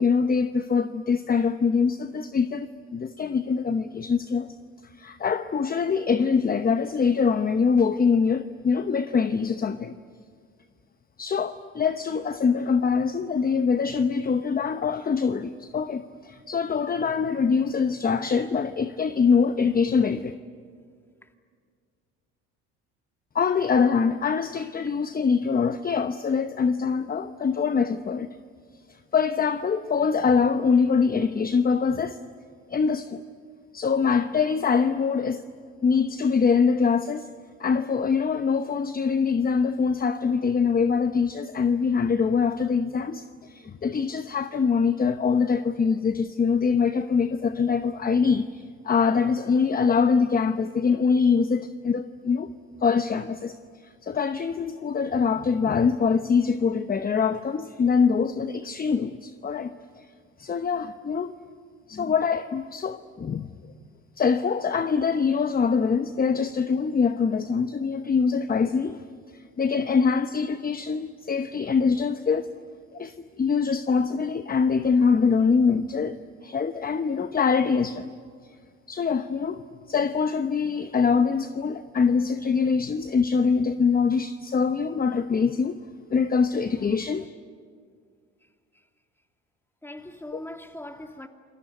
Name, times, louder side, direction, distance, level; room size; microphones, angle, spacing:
voice 1, 0.0-4.5 4.8-9.9 11.2-20.3 23.3-28.3 28.9-32.2 32.7-33.2 33.7-35.5 35.8-37.3 37.6-52.5 52.8-53.5 53.8-60.1 60.4-61.4 61.9-63.7 64.2-69.0 69.3-72.5 72.9-76.2 76.4-78.1 78.9-85.8 86.1-87.3, left 5 dB, 25° left, 1.0 m, -24 dB
voice 2, 89.8-91.3, left 1 dB, 5° left, 2.5 m, -41 dB
28.0 x 20.5 x 9.5 m
supercardioid pair, 75°, 33 cm